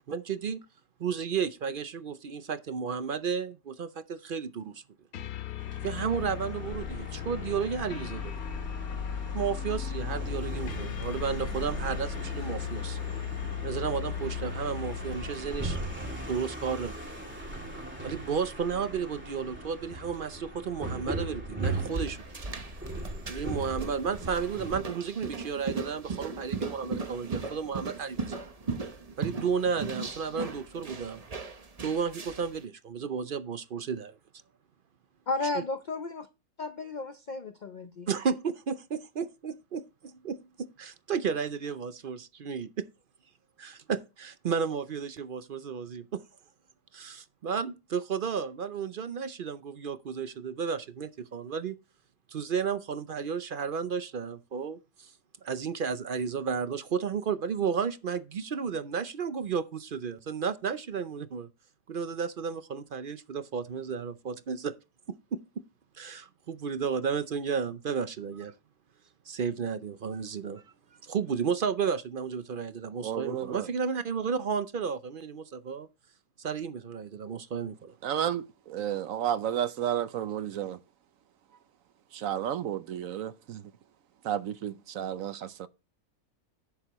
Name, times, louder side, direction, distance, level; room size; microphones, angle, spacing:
voice 1, 0.1-0.6 1.0-4.8 5.8-8.3 9.3-13.0 13.6-15.8 16.3-17.2 18.0-22.2 23.3-28.4 29.2-31.2 31.8-34.1 35.5-35.6 38.1-42.9 43.6-46.2 46.9-51.8 52.3-55.1 55.4-61.5 61.9-64.7 65.3-65.4 66.0-68.5 69.3-70.6 71.0-75.9 76.4-77.9, right 6 dB, 55° right, 0.6 m, -33 dB
sound 1, 5.1-15.5, left 8 dB, 85° left, 1.2 m, -36 dB
sound 2, 5.6-24.7, right 2 dB, 5° right, 2.6 m, -39 dB
sound 3, 21.6-32.6, right 4 dB, 30° right, 0.9 m, -37 dB
voice 2, 35.3-36.3 36.6-38.1, left 3 dB, 50° left, 0.5 m, -33 dB
voice 3, 73.0-73.7 78.0-80.8 82.1-83.7 84.2-85.7, right 10 dB, 70° right, 1.0 m, -32 dB
10.5 x 8.0 x 3.0 m
omnidirectional pair, 1.5 m